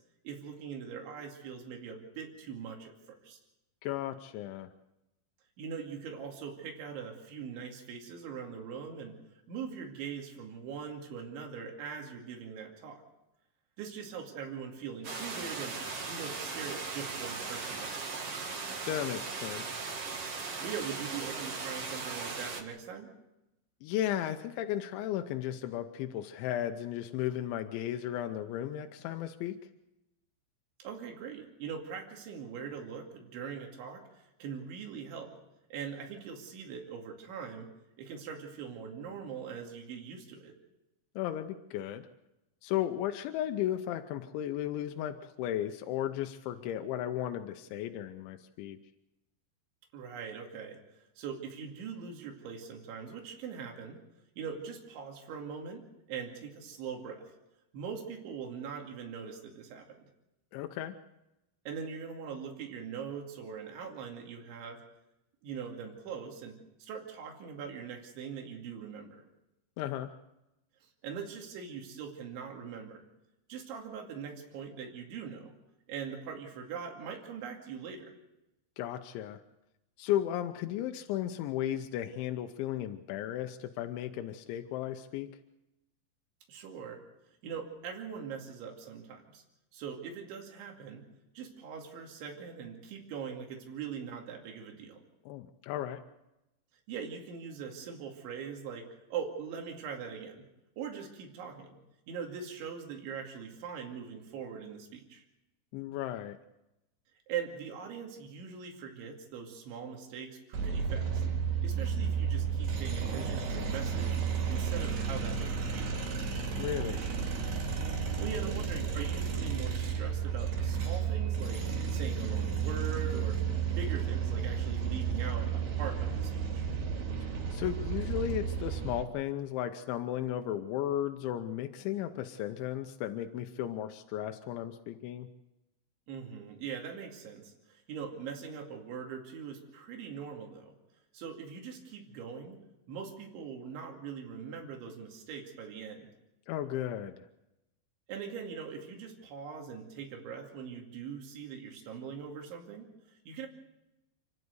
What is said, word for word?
if looking into their eyes feels maybe a bit too much at first. Gotcha. You know, you could also pick out a few nice faces around the room and move your gaze from one to another as you're giving that talk. This just helps everyone feel included and you don't stereotypical person. That makes sense. Yeah, would you be open to trying something like that the next time? Yeah, I think I can try looking just above people's heads and just moving my gaze around the room next time I speak. Okay, great. You know, practicing where to look during a talk can really help. And I think you'll see that over time, it can start to feel more normal as you get used to it. Oh, that'd be good. So, what should I do if I completely lose my place or just forget what I wanted to say during my speech? Right, okay. So if you do lose your place sometimes, which can happen, you know, just pause for a moment and take a slow breath. Most people will not even notice that this happened. Okay. And then you're going to want to look at your notes or an outline that you have, you know, them close and start talking about your next thing that you do remember. Uh huh. And let's just say you still cannot remember. Just talk about the next point that you do know, and the part you forgot might come back to you later. Gotcha. So, um, could you explain some ways to handle feeling embarrassed if I make a mistake while I speak? Sure, you know, everyone messes up sometimes. So if it does happen, just pause for a second and keep going like it's really not that big of a deal. Oh, all right. Yeah, you can use a simple phrase like, oh, let me try that again. Or just keep talking. You know, this shows that you're actually fine moving forward in the speech. Right. And the audience usually forgets those small mistakes pretty fast, especially if you just keep paying attention to your message instead of how that makes you feel. Really? Well, yeah, I'm wondering, are you feeling more stressed about the small things like saying the wrong word or bigger things like actually leaving out a part of the speech? So, usually it's the small things like stumbling over words or mixing up a sentence that make me feel more stressed when I'm speaking. Hmm. Yeah, that makes sense. You know, messing up a word or two is pretty normal though. So if you just keep going, most people will not really remember those mistakes by the end. Oh, good. And again, you know, if you just pause and take a breath when you do see that you're stumbling over something, you can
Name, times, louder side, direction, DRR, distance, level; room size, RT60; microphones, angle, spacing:
voice 1, 0.2-3.4 5.6-9.2 9.5-13.0 13.8-15.8 16.1-18.2 20.4-23.1 30.8-35.3 35.7-37.7 38.0-40.5 49.9-54.0 54.4-55.8 56.1-57.3 57.7-60.0 61.7-64.8 65.4-69.2 70.8-73.0 73.5-75.5 75.9-78.1 86.5-87.0 87.4-89.4 89.7-91.1 91.4-95.0 96.9-100.5 100.8-101.8 102.1-105.2 107.3-111.2 111.6-116.0 118.0-121.6 121.9-123.4 123.6-126.7 136.1-140.7 141.1-142.6 142.9-146.1 148.1-153.5, right 6 dB, 85° right, 1 dB, 4.8 m, -42 dB
voice 2, 3.8-4.7 18.9-19.8 23.8-29.6 41.2-42.1 42.6-48.8 60.5-61.0 69.8-70.1 78.8-79.4 80.0-85.3 95.3-96.0 105.7-106.4 116.6-117.0 127.2-135.3 146.5-147.3, left 11 dB, 90° left, 6 dB, 3.2 m, -35 dB
sound 1, 15.0-22.6, right 4 dB, 40° right, 2.5 m, -38 dB
sound 2, 110.5-129.0, right 7 dB, 65° right, 4.7 m, -32 dB
28.5 x 12.5 x 8.1 m, 0.93 s
omnidirectional pair, 5.2 m